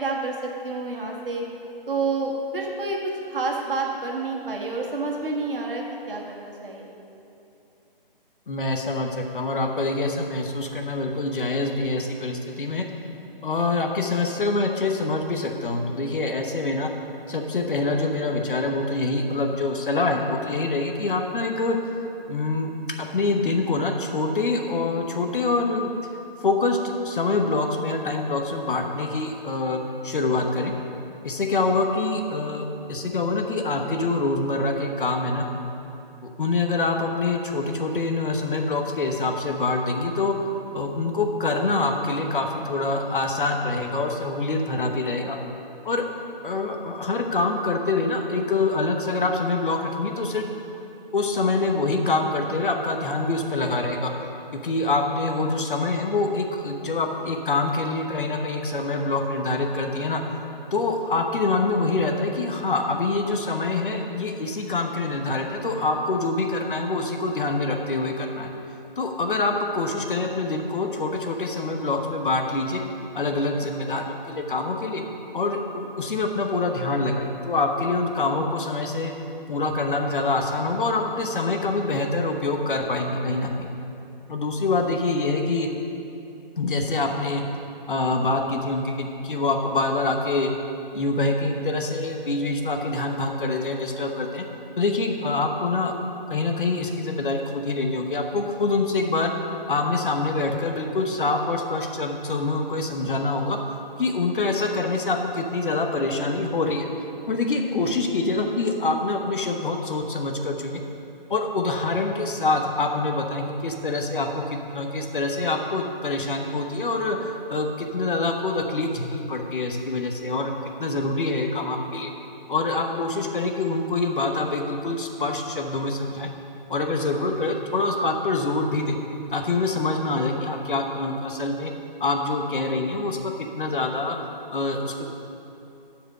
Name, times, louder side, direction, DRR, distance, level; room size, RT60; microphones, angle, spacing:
voice 1, 0.0-1.4 1.9-3.0 3.3-6.9, right 3 dB, 70° right, -1 dB, 1.7 m, -29 dB
voice 2, 8.5-12.9 13.4-16.9 17.3-21.8 22.3-22.7 23.0-25.9 26.4-26.8 27.0-30.7 31.2-35.5 36.4-40.4 40.7-45.4 45.8-46.0 46.4-50.5 51.1-54.1 54.5-60.2 60.7-68.5 69.0-72.8 73.1-75.0 75.3-79.1 79.5-83.7 84.3-85.7 86.6-87.4 87.9-90.5 90.9-94.5 94.8-95.9 96.3-99.3 99.7-103.6 104.0-106.9 107.3-110.8 111.3-120.5 120.8-122.1 122.5-126.3 126.7-129.0 129.3-131.7 132.0-134.2 134.5-135.1, left 3 dB, 60° left, 3 dB, 1.1 m, -25 dB
9.6 x 5.0 x 6.6 m, 2.8 s
hypercardioid pair, 170°, 29 cm